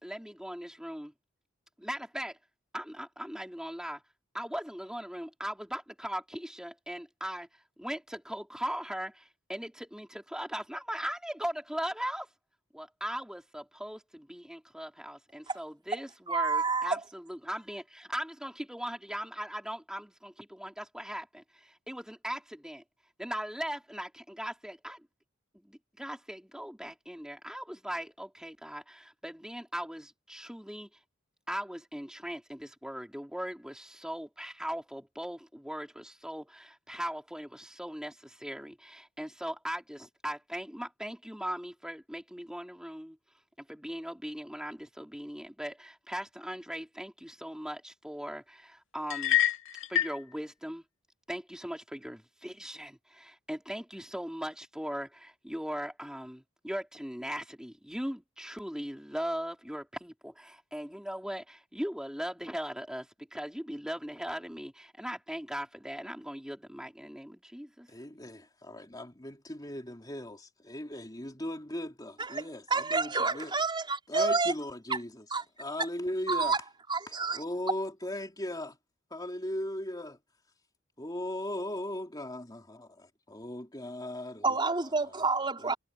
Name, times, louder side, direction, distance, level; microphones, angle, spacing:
voice 1, 0.0-1.1 1.8-2.4 2.7-4.0 4.3-7.5 7.8-12.3 12.7-22.8 23.2-25.1 25.5-30.9 31.5-43.2 43.6-49.4 49.9-50.8 51.3-67.9, equal, 5° right, 4.1 m, -39 dB
voice 2, 16.3-16.9 72.2-74.5 75.3-75.4 76.3-76.6 76.9-77.4 84.4-85.7, right 4 dB, 25° right, 4.4 m, -29 dB
sound 1, 49.1-50.2, left 11 dB, 70° left, 2.4 m, -27 dB
voice 3, 67.9-73.5 74.1-75.2 75.6-76.5 77.1-78.8 79.1-80.2 81.0-84.6 84.8-85.1 85.6-85.7, left 1 dB, 20° left, 3.1 m, -38 dB
head